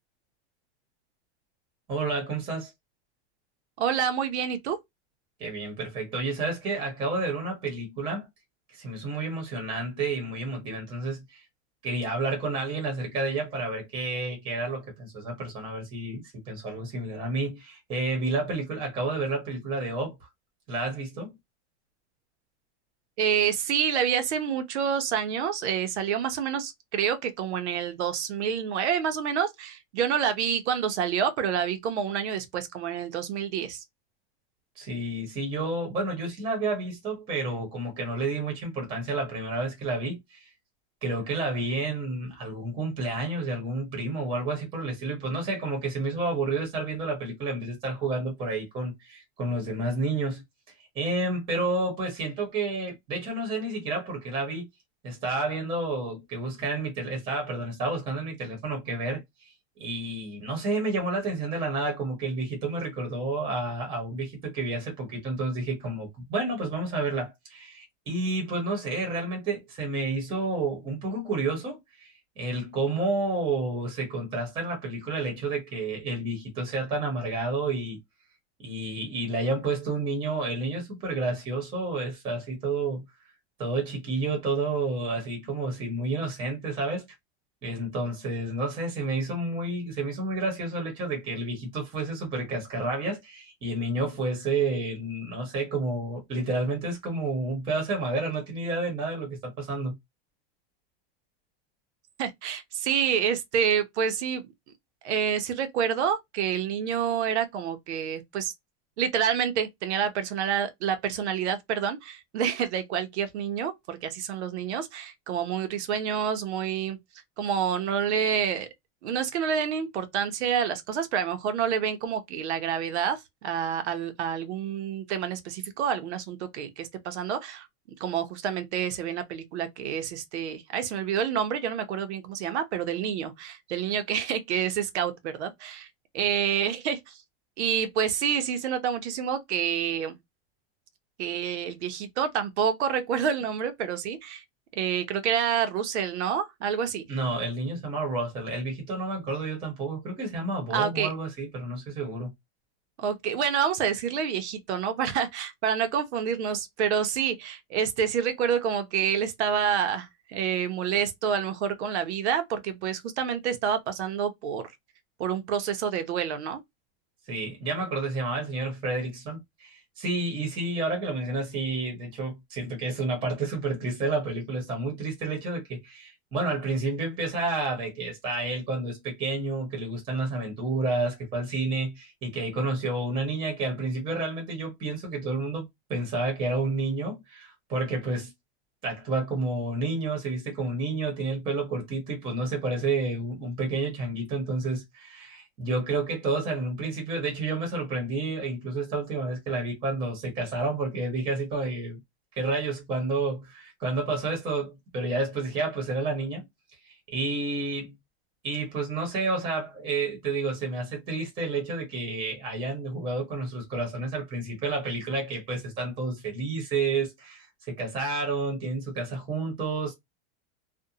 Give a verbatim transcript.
Hola, ¿cómo estás? Hola, muy bien. ¿Y tú? Qué bien, perfecto. Oye, ¿sabes qué? Acabo de ver una película que se me hizo muy emocionante y muy emotiva, entonces quería hablar con alguien acerca de ella para ver qué, qué era lo que pensó esa persona, a ver si, si pensó algo similar a mí. Eh, vi la película, acabo de ver la película de Up, ¿la has visto? Eh, sí, la vi hace muchos años. Eh, salió más o menos, creo que como en el dos mil nueve, más o menos. Yo no la vi cuando salió, pero la vi como un año después, como en el dos mil diez. Sí, sí, yo, bueno, yo sí la había visto, pero como que no le di mucha importancia la primera vez que la vi. Creo que la vi en algún cumpleaños de algún primo o algo así por el estilo. Y pues no sé, como que se me hizo aburrido estar viendo la película en vez de estar jugando por ahí con, con los demás niños. Em, pero pues siento que, de hecho no sé ni siquiera por qué la vi. Estaba viendo que buscar en mi teléfono, estaba, perdón, estaba buscando en mi teléfono qué ver. Y no sé, me llamó la atención de la nada, como que el viejito me recordó a, a un viejito que vi hace poquito. Entonces dije como, bueno, pues vamos a verla. Y pues no sé, realmente se me hizo un poco curioso el cómo se contrasta en la película el hecho de que el viejito sea tan amargado y, y, y le hayan puesto un niño. El niño es súper gracioso, es así todo, todo chiquillo, todo así como si muy inocente, ¿sabes? Entonces, no sé, se me hizo muy, se me hizo muy gracioso el hecho de que el viejito fuese súper cascarrabias y el niño fuese, no sé, como literalmente es como un pedazo de madera, no tiene idea de nada de lo que está pasando. Sí, este, pues sí, eh, sí recuerdo que el niño era como que, pues, literalmente tenía la personalidad, la personalidad, perdón, de, de cualquier niño, porque así son los niños, como muy risueños, muy, como no le, no es que no le den importancia a las cosas, pero a lo mejor no le ven como que la gravedad a, al- a algún tema en específico, a algún asunto que, que esté pasando como justamente se ve en la película que es este, ay, se me olvidó el nombre, yo no me acuerdo bien cómo se llama, pero del niño, del niño que, que es scout, ¿verdad? Eh, y pues sí, sí se nota muchísimo que, que el viejito, tampoco recuerdo el nombre, pero sí, eh, creo que era Russell, ¿no? Algo así. No, el niño se llama Russell, el viejito no me acuerdo yo tampoco, creo que se llama Ah, Bob ok. o algo así, pero no estoy seguro. Ok, bueno, vamos a decirle viejito, ¿no? Para, para no confundirnos, pero sí, este, sí recuerdo como que él estaba eh, molesto a lo mejor con la vida, porque pues justamente estaba pasando por, por un proceso de duelo, ¿no? Sí, ya me acordé, se llamaba el señor Fredrickson. Sí, y sí, ahora que lo mencionas, sí, de hecho, siento que es una parte súper triste de la película. Está muy triste el hecho de que, bueno, al principio empieza de que está él cuando es pequeño, que le gustan las aventuras, que fue al cine y que ahí conoció a una niña que al principio realmente yo pienso que todo el mundo pensaba que era un niño, porque pues actúa como niño, se viste como un niño, tiene el pelo cortito y pues no se parece un un pequeño changuito, entonces. Yo creo que todos en un principio, de hecho yo me sorprendí, e incluso esta última vez que la vi cuando se casaron, porque dije así como, de, ¿qué rayos? ¿Cuándo, cuándo pasó esto? Pero ya después dije, ah, pues era la niña. Y, y pues no sé, o sea, eh, te digo, se me hace triste el hecho de que hayan jugado con nuestros corazones al principio de la película, que pues están todos felices, se casaron, tienen su casa juntos,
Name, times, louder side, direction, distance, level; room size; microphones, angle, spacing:
voice 1, 1.9-2.7 5.4-8.3 8.7-11.4 11.8-20.2 20.7-21.3 34.8-40.5 41.0-50.4 50.9-54.6 55.0-59.2 59.8-78.0 78.6-83.0 83.6-87.0 87.6-99.9 147.1-152.3 167.3-188.3 188.8-202.0 202.3-206.4 206.8-207.9 208.4-219.9, right 3 dB, 15° right, 0.8 m, -30 dB
voice 2, 3.8-4.8 23.2-33.8 102.2-104.4 105.0-108.5 109.0-117.0 117.4-118.7 119.0-127.7 128.0-135.9 136.1-137.2 137.6-140.2 141.2-144.4 144.8-147.2 150.7-151.1 153.0-164.6 165.2-166.6, right 8 dB, 85° right, 0.8 m, -28 dB
2.5 x 2.2 x 2.7 m
supercardioid pair, 170°, 33 cm